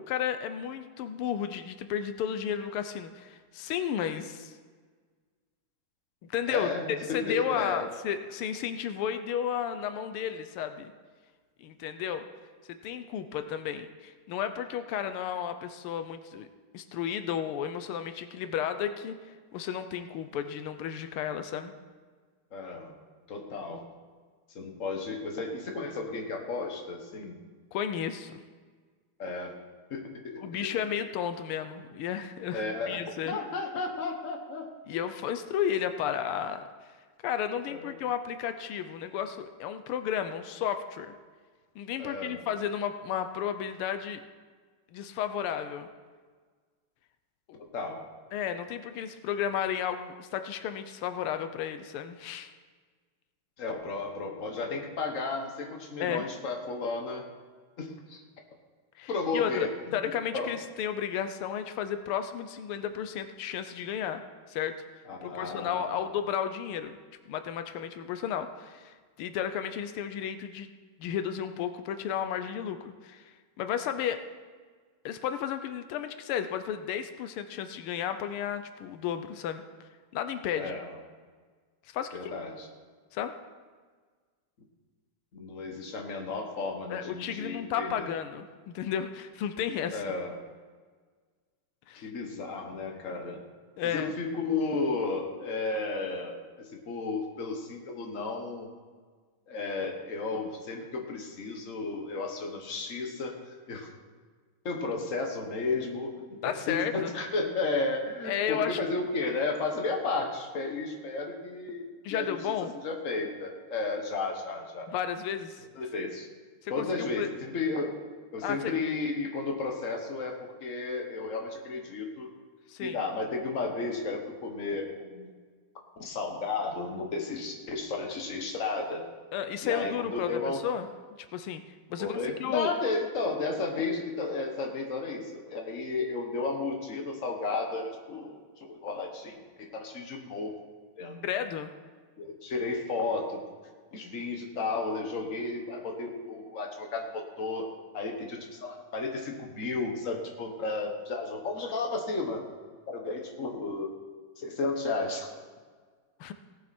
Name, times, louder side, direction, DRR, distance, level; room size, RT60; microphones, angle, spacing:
voice 1, 0.1-4.5 6.3-10.9 11.6-12.3 12.7-16.5 16.7-19.2 19.5-21.7 27.7-28.4 30.4-33.4 34.9-36.6 37.2-41.1 41.8-44.2 44.9-45.9 47.5-47.6 48.3-52.5 56.0-56.2 59.0-64.2 64.5-64.8 65.2-67.0 67.3-70.7 71.0-73.2 73.6-74.2 75.0-79.6 80.1-80.7 81.9-82.3 83.1-83.3 86.9-90.1 91.9-92.1 93.8-94.1 106.4-107.1 108.2-108.8 112.0-112.7 114.9-115.6 116.6-117.3 118.4-118.7 122.7-123.0 127.4-127.5 129.3-130.3 130.6-130.9 131.3-131.6 131.9-132.7 141.2-141.7 156.2-156.3, left 9 dB, 90° left, 9 dB, 1.6 m, -33 dB
voice 2, 6.5-7.0 7.3-7.9 22.5-22.9 23.3-23.8 24.6-27.4 29.2-29.5 29.9-30.7 32.5-34.7 37.7-37.9 42.0-42.4 47.6-48.0 53.6-57.2 57.8-58.2 59.1-60.0 60.3-60.5 65.1-66.0 80.6-80.9 82.1-82.7 85.3-88.1 89.9-90.4 91.9-93.4 93.8-98.7 99.5-103.9 104.7-112.4 112.8-114.9 115.8-116.3 116.7-118.0 118.3-122.3 122.8-125.3 126.0-129.0 129.6-130.6 132.0-140.5 141.0-141.2 142.2-143.4 143.9-147.7 147.9-152.4 152.9-153.9 154.4-155.3, left 3 dB, 40° left, 2 dB, 1.6 m, -33 dB
17.5 x 7.7 x 4.3 m, 1.5 s
omnidirectional pair, 2.3 m